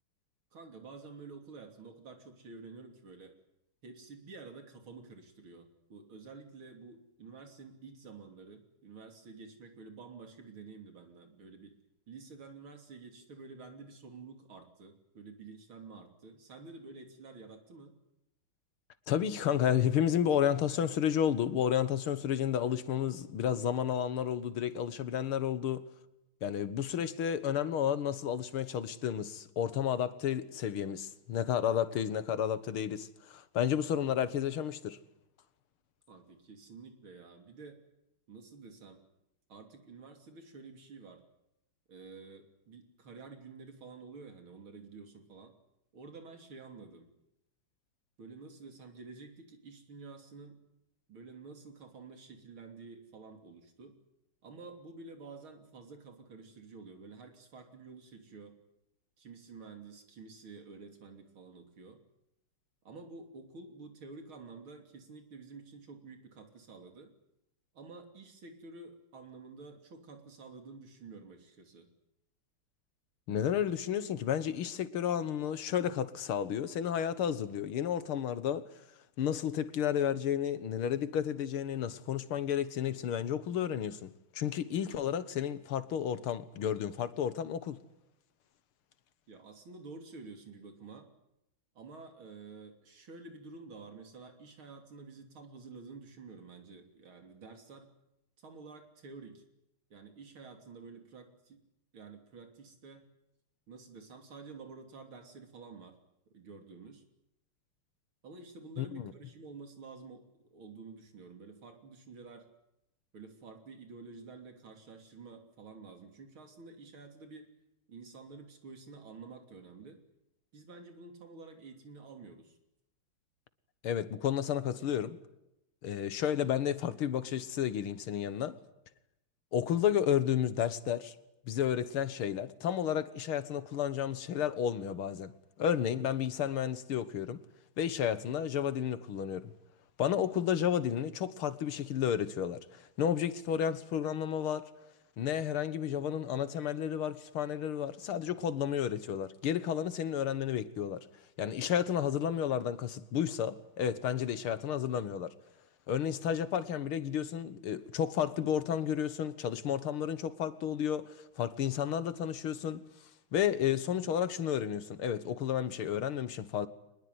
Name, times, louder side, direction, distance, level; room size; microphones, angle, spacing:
voice 1, 0.5-3.4 3.8-11.8 12.1-17.9 36.1-37.8 38.3-39.0 39.5-41.2 41.9-45.5 45.9-47.1 48.2-50.6 51.1-53.9 54.4-58.6 59.2-62.0 62.9-67.1 67.7-71.9 89.3-91.1 91.8-97.9 98.4-99.4 99.9-101.6 101.9-103.1 103.7-106.0 106.3-107.0 108.2-110.3 110.5-112.5 113.1-117.5 117.9-120.0 120.5-122.6, right 4 dB, 75° right, 3.9 m, -50 dB
voice 2, 19.1-25.8 26.4-35.0 73.3-78.7 79.2-87.8 108.8-109.1 123.8-125.2 125.8-128.6 129.5-131.1 131.5-135.3 135.6-137.4 137.8-139.5 140.0-144.7 145.2-151.0 151.4-155.3 155.9-162.8 163.3-166.7, left 9 dB, 85° left, 2.1 m, -32 dB
24.5 x 20.5 x 9.5 m
omnidirectional pair, 2.3 m